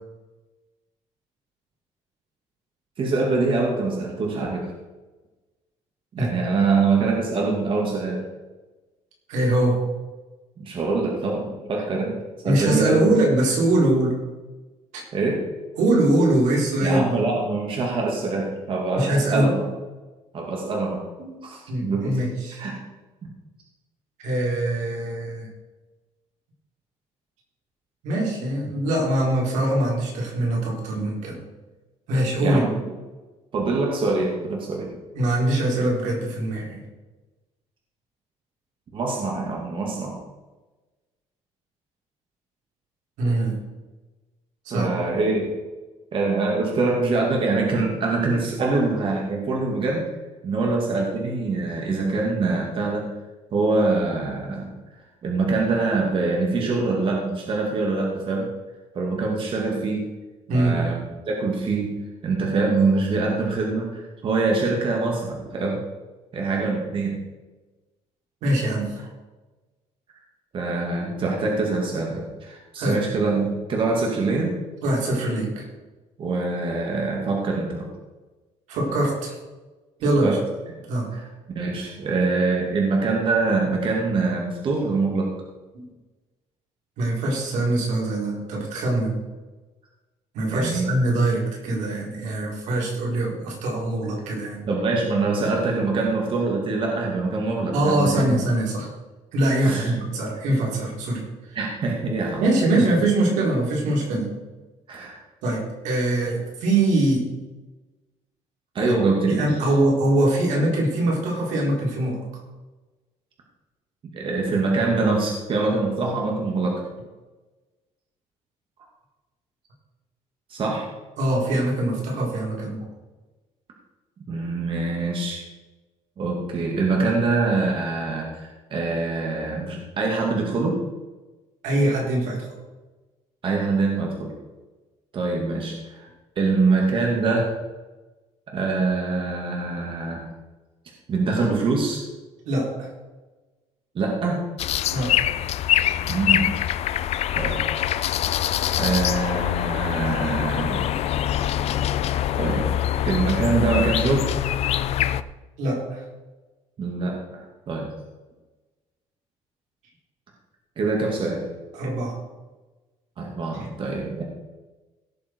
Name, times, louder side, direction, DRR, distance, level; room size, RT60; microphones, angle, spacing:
voice 1, 3.0-4.7 6.1-8.2 10.6-12.2 12.4-13.2 15.1-15.4 16.8-19.6 20.3-21.0 21.4-22.2 22.6-22.8 32.4-32.7 33.5-34.9 38.9-40.2 44.7-45.5 46.1-50.1 50.4-53.1 53.5-54.8 55.2-58.5 58.9-60.0 60.5-61.9 62.2-65.8 66.3-67.1 70.5-74.6 76.2-77.9 80.2-80.4 81.1-81.3 81.5-85.3 90.5-90.9 94.7-98.4 99.6-99.9 101.5-102.4 102.7-102.8 104.9-105.2 108.7-109.5 114.1-116.8 120.5-120.9 124.3-125.4 126.2-130.8 133.4-134.3 135.1-136.1 136.4-137.5 138.5-140.2 141.1-142.0 143.9-144.4 146.0-146.5 147.3-147.6 148.1-148.2 148.7-150.8 152.3-152.7 153.1-154.4 156.8-157.8 160.8-161.4 163.2-164.2, right 3 dB, 45° right, -1 dB, 2.6 m, -24 dB
voice 2, 9.3-9.8 12.4-14.2 14.9-15.0 15.7-17.2 18.9-19.5 21.2-21.3 21.7-22.6 24.2-25.5 28.0-31.4 32.1-32.6 35.1-36.8 43.2-43.6 44.6-44.9 48.6-48.8 50.6-50.7 60.5-60.9 68.4-69.1 72.8-73.0 74.8-75.7 78.7-79.4 80.0-80.4 80.9-81.1 85.7-85.8 87.0-89.2 90.3-94.6 97.7-98.9 99.3-101.6 102.4-104.3 105.4-107.3 108.8-108.9 109.3-112.2 121.2-122.8 131.6-132.5 142.4-142.9 144.9-145.1 155.6-156.0 161.7-162.2 163.5-163.7, right 1 dB, 80° right, -2 dB, 4.4 m, -23 dB
sound 1, 144.6-155.2, left 11 dB, 60° left, 0.6 m, -24 dB
17.0 x 7.1 x 4.8 m, 1.2 s
cardioid pair, 120°, 12 cm